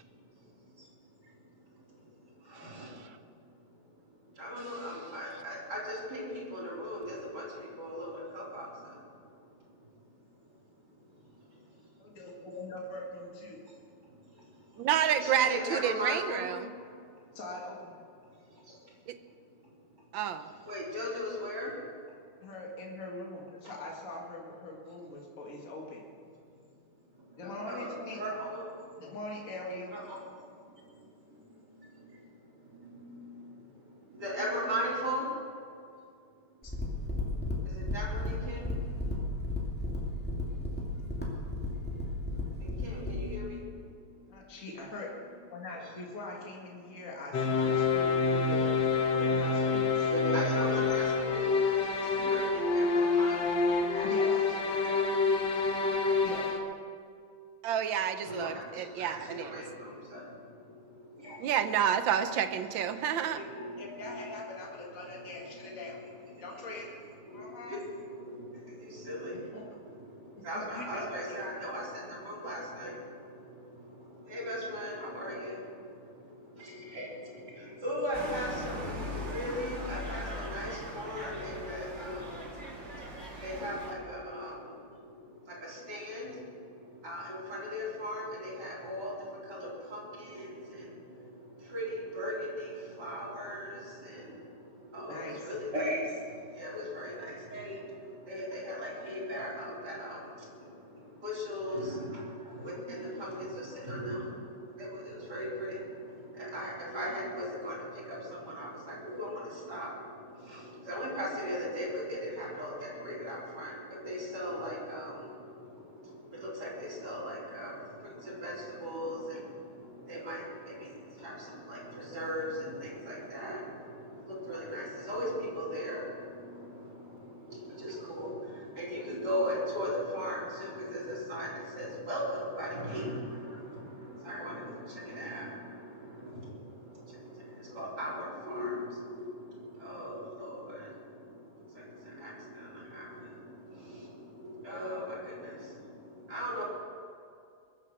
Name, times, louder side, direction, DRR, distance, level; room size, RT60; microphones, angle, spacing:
voice 1, 0.0-12.6 13.6-17.3 18.2-19.0 19.3-19.8 20.6-21.8 23.6-23.7 27.0-27.4 27.6-29.0 29.9-30.2 30.6-30.9 31.8-35.7 37.6-38.7 39.2-39.3 40.1-41.6 41.9-44.3 45.7-45.8 46.8-46.9 49.6-56.3 58.2-61.6 62.7-146.7, equal, 55° right, -6 dB, 4.8 m, -39 dB
voice 2, 2.7-3.2 14.8-16.7 19.1-19.2 20.1-20.5 57.6-59.6 61.4-63.4, right 9 dB, 75° right, 10 dB, 1.5 m, -30 dB
voice 3, 12.0-13.6 17.3-17.9 22.4-26.0 27.4-28.2 29.0-30.0 44.3-45.1 45.5-48.7 49.2-50.1 54.0-54.5 56.2-56.5 63.0-66.0 66.4-66.9 67.3-67.8 69.5-69.6 70.5-71.4 95.1-95.5, left 2 dB, 45° left, -2 dB, 2.2 m, -42 dB
sound 1, 36.6-43.3, left 2 dB, 5° left, 2.4 m, -34 dB
sound 2, 47.3-56.6, left 4 dB, 65° left, 1.9 m, -27 dB
sound 3, 78.1-83.9, equal, 35° right, 2.1 m, -40 dB
22.0 x 7.8 x 6.5 m, 2.3 s
omnidirectional pair, 2.2 m